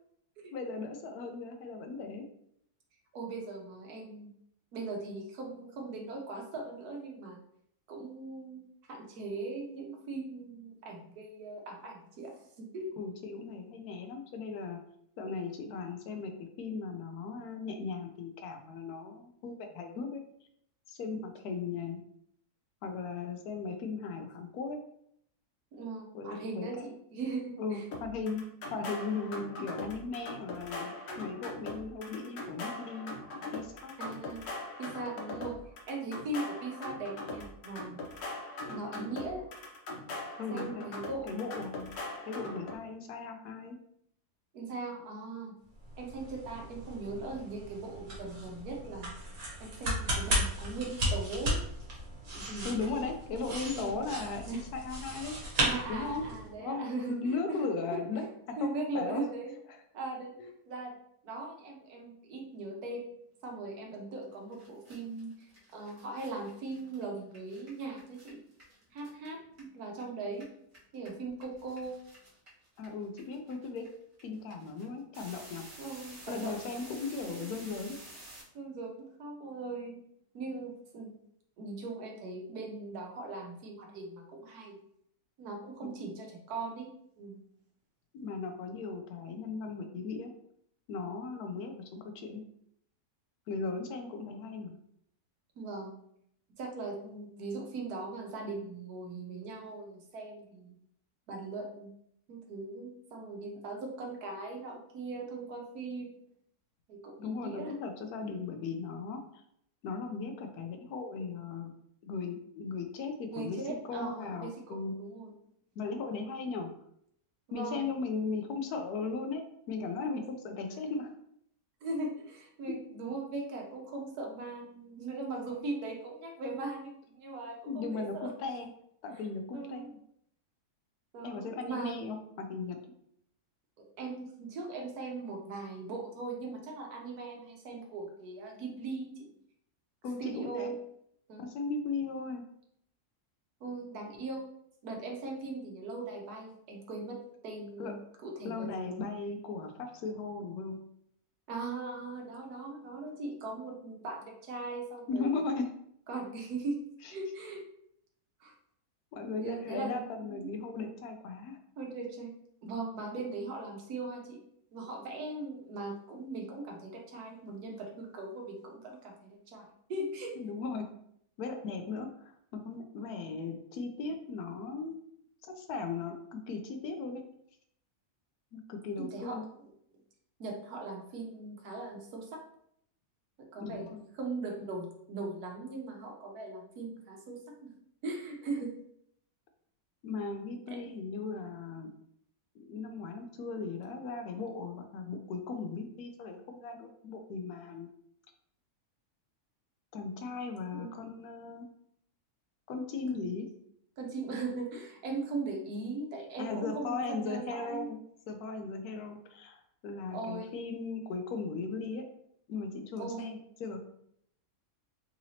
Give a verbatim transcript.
Bây giờ đỡ sợ hơn chưa hay là vẫn thế? Ôi bây giờ mà em, bây giờ thì không không đến nỗi quá sợ nữa, nhưng mà cũng hạn chế những phim ảnh gây ờ, ám ảnh chị ạ. Ừ, chị cũng thấy hay né lắm, cho nên là dạo này chị toàn xem mấy cái phim mà nó à, nhẹ nhàng tình cảm và nó vui vẻ hài hước ấy, xem hoạt hình này, hoặc là xem mấy phim hài của Hàn Quốc ấy, Ờ, với hoạt hình với á cả chị. ừ, hoạt hình hoạt hình kiểu anime hoặc là mấy bộ bên Âu Mỹ như của Disney, Pixar. À, Pizza đúng rồi, em thấy phim của Pizza đẹp nhỉ, và nó ý nghĩa, Ừ, xem cái thấy bộ cái bộ cái bộ người ta Inside Out hai. Inside Out à, em xem chưa ta, em không nhớ nữa, hình như cái bộ gần gần nhất là em xem cái bộ có nguyên tố Ừ, gì. đúng rồi đấy, cái bộ nguyên tố là Inside Out hai đấy, À đúng à không? à à đấy Đúng không? à. Nước lửa đất à không, Nước phải lửa không? đấy à đấy, là đó, em em ít nhớ tên. Xong rồi em ấn tượng có một bộ phim, ờ, họ hay làm phim lồng với nhạc ấy chị, hát hát vào trong đấy, như ở phim Coco. À, ừ, chị biết không, cái đấy tình cảm lắm luôn ấy, cảm động lắm. Ừ, Lần cảm đầu động. xem cũng kiểu rơi lớn. Rưng rưng khóc rồi, nhưng nhìn chung em thấy bên đó họ làm phim hoạt hình mà cũng hay, nó cũng không chỉ cho trẻ con ý. Ừ. Mà nó có nhiều cái nhân văn và ý nghĩa, nó lồng ghép vào trong câu chuyện ấy. Người lớn xem cũng thấy hay mà. Vâng, chắc là ví dụ phim đó mà gia đình ngồi với nhau rồi xem thì bàn luận những thứ, xong rồi ví dụ giáo dục con cái nọ kia thông qua phim thì cũng ý Đúng rồi, nó nghĩa. thích hợp cho gia đình bởi vì nó nó lồng ghép cả cái lễ hội ờ, người người chết gì của Người chết Mexico ở vào. Mexico Ừ. đúng rồi. Và lễ hội đấy hay nhở, mình xem Vâng, cho mình mình không sợ luôn ấy, mình cảm giác là mình không sợ cái chết mà. vì đúng rồi, với cả cũng không sợ ma nữa, mặc dù phim đấy cũng nhắc về ma, nhưng nhưng mà cũng không Nhưng mà thấy nó sợ. cute, tạo hình nó cute. Ừ, Em có đó xem mà anime không, hoạt hình Nhật ấy? em trước em xem một vài bộ thôi, nhưng mà chắc là anime em hay xem của cái uh, Ghibli chị, Ừ, chị cũng thế, studio. nó Ừ. xem Ghibli thôi. Ừ, đáng yêu. Đợt em xem phim gì nhỉ, lâu đài bay, em quên mất L- tên cụ thể Lâu là gì đài rồi. bay của Pháp Sư Hô đúng không? À, à, đó đó đó đó chị, có một bạn đẹp trai xong Đúng rồi rồi, còn cái mọi người xem phim thế đấy là đa phần bởi vì Hô đẹp trai quá. ôi đẹp trai. Vâng, mà bên đấy họ làm siêu ha chị, và họ vẽ mà cũng mình cũng cảm thấy đẹp trai, một nhân vật hư cấu mà mình cũng vẫn cảm thấy đẹp trai. Đúng rồi, với lại đẹp nữa, mà công nhận vẻ chi tiết nó sắc sảo, nó cực kỳ chi tiết luôn ấy, cực kỳ Em đầu thấy tư. họ Nhật họ làm phim khá là sâu sắc, có Đúng vẻ rồi, không được nổi nổi lắm, nhưng mà họ có vẻ làm phim khá sâu sắc. mà Ghibli hình như là năm ngoái năm xưa thì đã ra cái bộ gọi là bộ cuối cùng của Ghibli, sau đấy không ra nữa, cái bộ gì mà chàng trai và Ừ, con ờ, con chim gì. con chim em không để ý, tại em À, cũng The không Boy and không the theo dõi. Hero, The Boy and the Hero là cái Ôi phim cuối cùng của Ghibli ấy, nhưng mà chị chưa có ôi xem, chưa có.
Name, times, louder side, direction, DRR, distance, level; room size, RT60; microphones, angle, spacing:
voice 1, 0.5-2.2 13.0-14.8 15.2-16.3 16.6-20.2 20.9-22.0 22.8-24.8 26.1-26.9 27.6-28.4 28.7-30.9 31.2-33.2 33.5-33.9 40.4-40.9 41.2-42.0 42.2-43.8 52.6-55.4 55.9-56.2 56.6-59.2 60.4-60.5 72.8-73.9 74.2-75.7 76.3-78.0 85.8-85.9 88.1-90.3 90.9-92.4 93.5-94.8 107.2-109.4 109.8-111.7 112.0-113.6 113.9-114.9 115.8-116.7 117.5-121.1 127.7-128.7 129.0-130.0 131.2-132.8 140.0-140.7 141.4-142.4 147.8-148.0 148.4-150.8 155.1-155.7 157.0-157.1 159.1-161.6 170.4-170.9 171.4-175.0 175.4-177.2 178.5-179.4 183.6-184.0 190.0-191.9 192.6-197.9 199.9-201.7 202.7-203.5 206.4-208.0 208.3-212.0 212.5-213.8, left 4 dB, 80° left, 5 dB, 1.1 m, -37 dB
voice 2, 3.1-4.3 4.7-7.4 7.9-8.6 8.9-12.9 21.1-21.3 25.7-27.9 34.0-34.4 34.8-35.6 35.9-38.0 38.7-39.5 40.5-41.4 44.5-45.5 46.0-49.1 49.6-51.6 51.9-52.0 52.3-53.0 53.7-54.0 54.5-54.6 55.6-57.4 57.9-58.0 58.6-59.6 59.9-60.4 60.7-60.9 61.2-63.1 63.4-68.4 68.9-70.4 70.9-72.0 75.8-76.7 77.0-77.5 78.5-80.0 80.3-81.2 81.6-84.8 85.4-86.9 87.2-87.4 91.7-91.8 94.2-94.3 95.6-96.0 96.6-100.8 101.3-101.9 102.3-106.2 106.9-107.7 113.3-115.3 117.5-117.9 120.1-120.2 121.8-128.3 129.1-129.2 129.5-129.9 131.1-132.3 133.8-139.3 140.2-140.8 141.3-141.5 143.6-144.5 144.8-147.2 147.4-149.1 151.5-155.4 156.1-156.8 157.1-157.6 158.4-158.5 159.3-160.5 161.8-162.3 162.6-164.4 164.7-170.3 179.0-179.4 180.4-182.4 183.5-183.9 184.2-187.7 188.0-188.7 190.7-190.8 200.7-200.9 203.1-203.4 204.0-207.9 210.1-210.6 213.0-213.3, right 3 dB, 85° right, 1 dB, 1.3 m, -39 dB
sound 1, 27.9-42.8, left 2 dB, 55° left, 0.8 m, -41 dB
sound 2, 45.7-56.5, right 1 dB, 70° right, 1.6 m, -35 dB
sound 3, 64.2-64.3 64.5-70.0 70.3-78.4, right 1 dB, 45° right, 1.7 m, -52 dB
3.9 x 2.8 x 2.7 m, 0.71 s
omnidirectional pair, 1.6 m